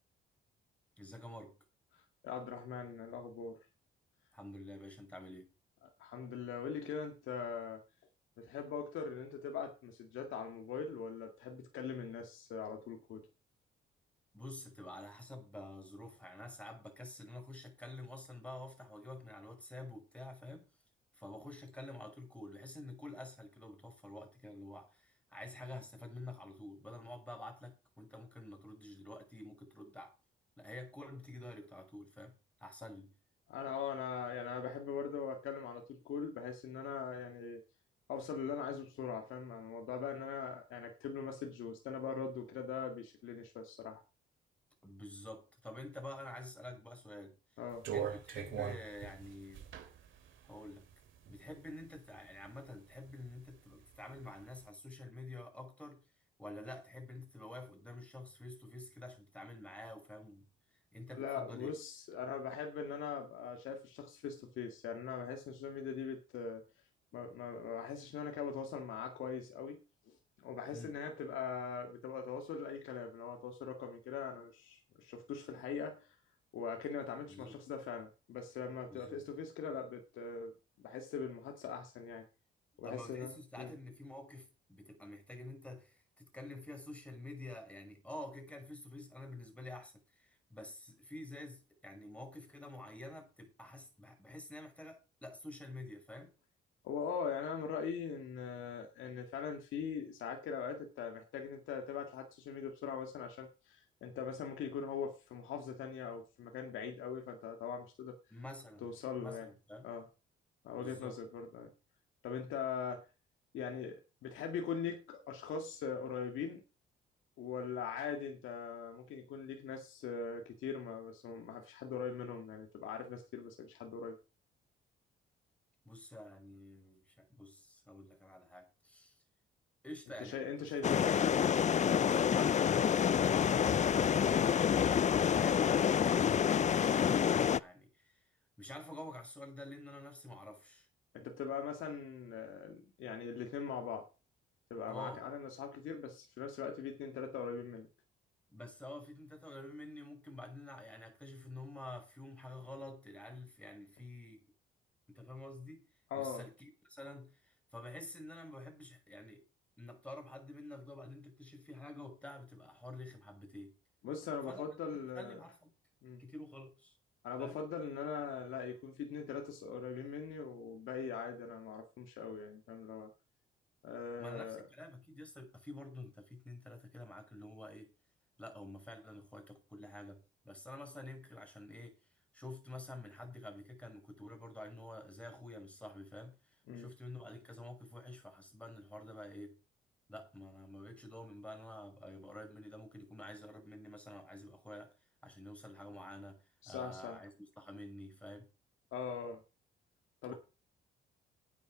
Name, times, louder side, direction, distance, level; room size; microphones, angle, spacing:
voice 1, 1.0-1.6 4.3-5.5 14.3-20.7 21.1-30.1 30.6-33.2 44.8-47.6 47.9-49.7 50.4-50.9 51.3-56.1 56.4-60.5 60.9-61.8 70.7-71.0 77.3-77.6 78.9-79.3 82.8-96.4 108.3-108.9 109.2-109.9 110.8-111.2 125.8-129.2 129.8-131.3 135.3-138.2 138.6-140.9 144.9-145.2 148.5-154.5 155.1-155.9 156.1-159.4 159.8-163.8 164.5-164.6 165.1-165.7 166.2-167.0 167.4-167.6 174.2-177.9 178.4-182.0 182.3-189.6 190.1-194.9 195.2-198.5, left 1 dB, 5° left, 5.6 m, -49 dB
voice 2, 1.9-3.6 6.0-7.8 8.4-13.3 33.5-37.6 38.1-44.0 47.6-47.8 61.1-66.7 67.1-69.8 70.1-76.2 76.5-82.3 82.8-83.7 96.8-108.2 108.8-109.5 109.8-110.1 110.6-111.7 112.2-113.1 113.5-116.6 117.4-124.2 130.2-131.1 141.1-144.1 144.7-147.9 156.1-156.4 164.0-165.4 166.0-166.2 167.2-173.1 173.8-174.6 186.7-186.9 196.6-197.2 198.9-199.4 200.2-200.3, left 6 dB, 80° left, 1.9 m, -41 dB
sound 1, 47.7-51.7 52.1-53.1 53.5-54.5, right 8 dB, 75° right, 3.2 m, -42 dB
sound 2, 130.8-137.6, left 8 dB, 35° left, 0.5 m, -28 dB
11.0 x 9.1 x 5.0 m
cardioid pair, 90°, 20 cm